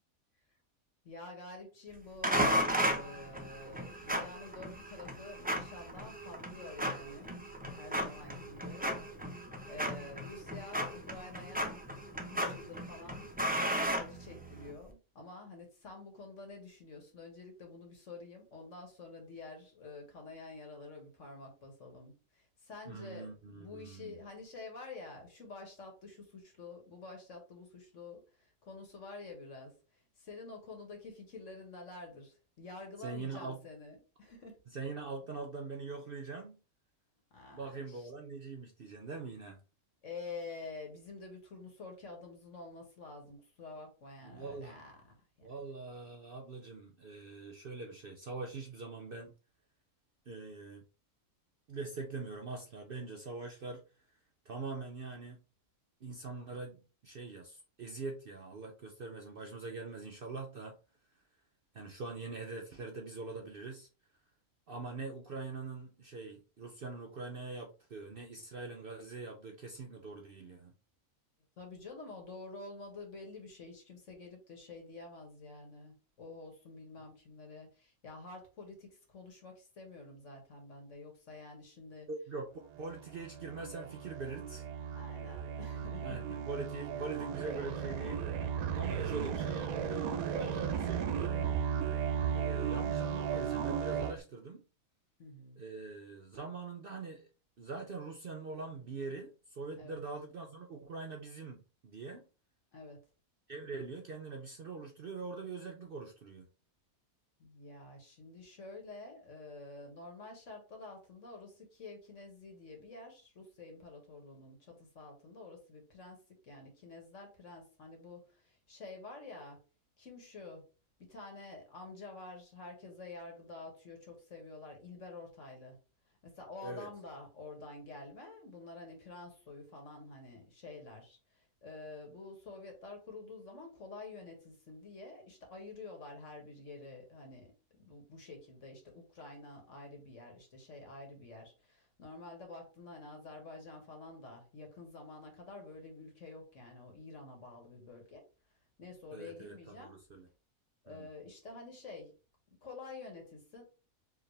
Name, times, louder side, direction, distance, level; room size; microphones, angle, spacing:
voice 1, 1.0-7.4 7.8-8.9 9.7-11.8 12.3-13.3 14.0-34.6 37.3-38.1 40.0-45.5 71.6-82.3 84.9-86.4 95.2-95.6 99.8-100.0 102.7-103.0 107.4-119.6 120.0-120.6 121.0-125.8 126.2-148.2 148.8-150.0 150.8-152.1 152.6-153.6, left 3 dB, 60° left, 1.8 m, -49 dB
sound 1, 2.2-14.7, equal, 10° right, 0.5 m, -35 dB
voice 2, 22.8-24.2 33.0-33.6 34.7-36.6 37.5-39.6 44.2-44.9 45.4-49.3 50.3-50.8 51.7-53.8 54.1-54.2 54.4-55.4 56.0-60.8 61.7-63.9 64.7-70.7 82.1-84.7 86.0-88.3 88.7-91.6 92.3-94.6 95.6-97.3 97.6-102.3 103.5-106.5 126.6-126.9 149.1-150.3 150.9-151.1, right 4 dB, 55° right, 0.7 m, -43 dB
sound 2, 82.7-94.2, right 8 dB, 80° right, 1.1 m, -35 dB
4.9 x 3.1 x 3.2 m
omnidirectional pair, 1.5 m